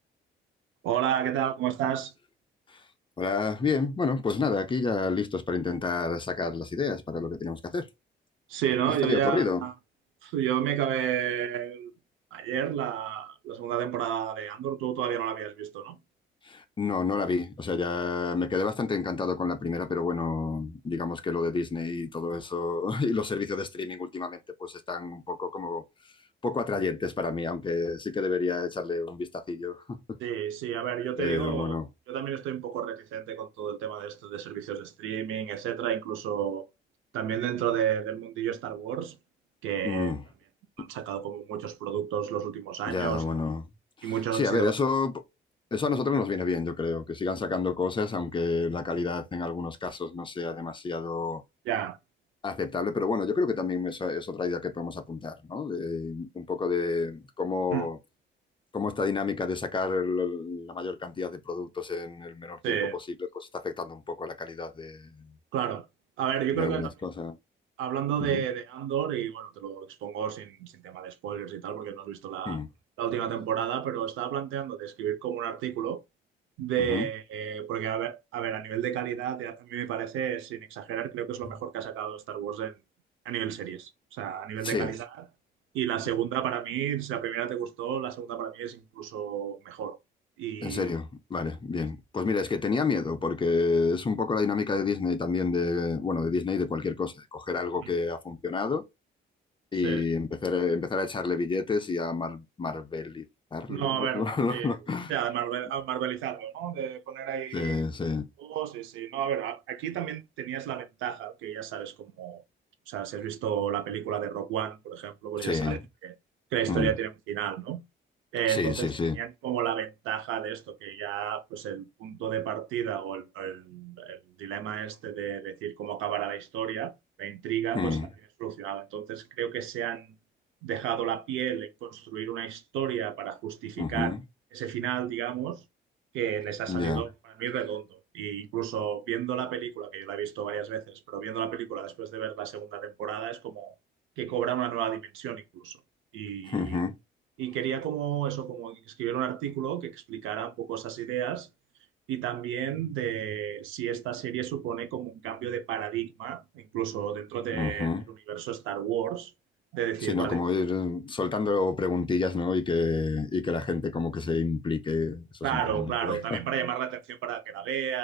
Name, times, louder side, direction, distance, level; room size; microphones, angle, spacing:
voice 1, 0.8-2.1 8.5-9.7 10.2-11.9 12.3-16.0 30.2-31.8 32.1-36.7 37.1-39.2 39.6-40.2 40.8-43.2 44.0-44.7 51.7-52.0 57.7-57.9 62.6-63.0 65.5-65.9 66.2-66.9 67.8-72.6 73.0-76.0 76.6-82.8 83.3-85.1 85.7-90.0 90.4-90.9 99.8-100.0 103.7-104.7 105.1-107.8 108.4-112.4 112.9-116.1 116.5-117.8 118.3-118.9 119.2-126.9 127.2-128.1 128.4-130.2 130.6-134.1 134.5-135.6 136.1-137.1 137.4-143.7 144.2-145.8 146.1-146.8 147.4-151.5 152.1-157.9 158.3-159.3 159.7-160.4 165.4-168.0, right 10 dB, 85° right, 0.5 m, -32 dB
voice 2, 3.2-7.9 8.9-9.6 16.4-25.8 26.4-30.2 31.2-31.9 39.8-40.2 40.8-40.9 42.8-43.6 44.0-45.2 45.7-51.4 52.4-58.0 58.7-63.0 63.3-65.3 66.5-67.3 68.2-68.4 72.5-72.7 76.8-77.1 84.6-84.9 90.6-98.8 99.7-105.1 107.5-108.3 115.4-115.8 116.7-116.9 118.5-119.2 127.7-128.1 133.8-134.2 136.7-137.1 146.5-146.9 157.5-158.0 160.0-165.2 165.5-166.4, left 4 dB, 25° left, 0.5 m, -29 dB
3.4 x 2.5 x 2.3 m
cardioid pair, 90°, 20 cm